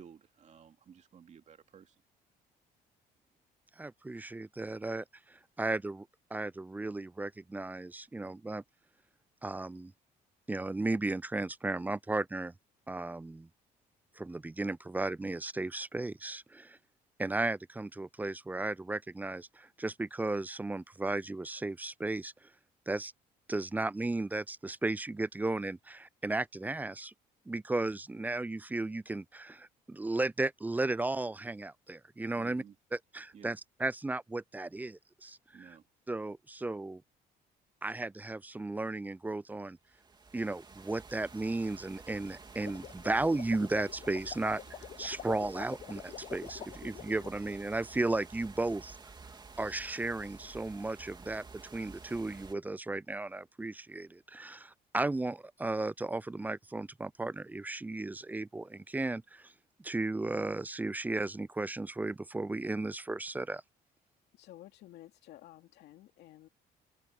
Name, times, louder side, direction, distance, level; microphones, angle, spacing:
voice 1, 0.0-1.9 32.3-32.7 33.3-33.5 35.5-35.8, right 7 dB, 45° right, 2.7 m, -54 dB
voice 2, 3.8-8.6 9.4-9.9 10.5-12.5 12.9-13.5 14.2-16.8 17.2-22.3 22.9-23.1 23.5-27.1 27.5-32.6 32.9-35.8 36.1-37.0 37.8-39.8 40.3-44.6 45.0-49.0 49.6-51.4 51.7-59.5 59.8-63.6, right 2 dB, 10° right, 0.4 m, -35 dB
sound 1, 39.9-52.5, right 4 dB, 25° right, 3.1 m, -51 dB
sound 2, 42.5-47.4, left 11 dB, 45° left, 0.5 m, -47 dB
voice 3, 64.3-66.5, left 14 dB, 80° left, 2.7 m, -53 dB
cardioid pair, 110°, 17 cm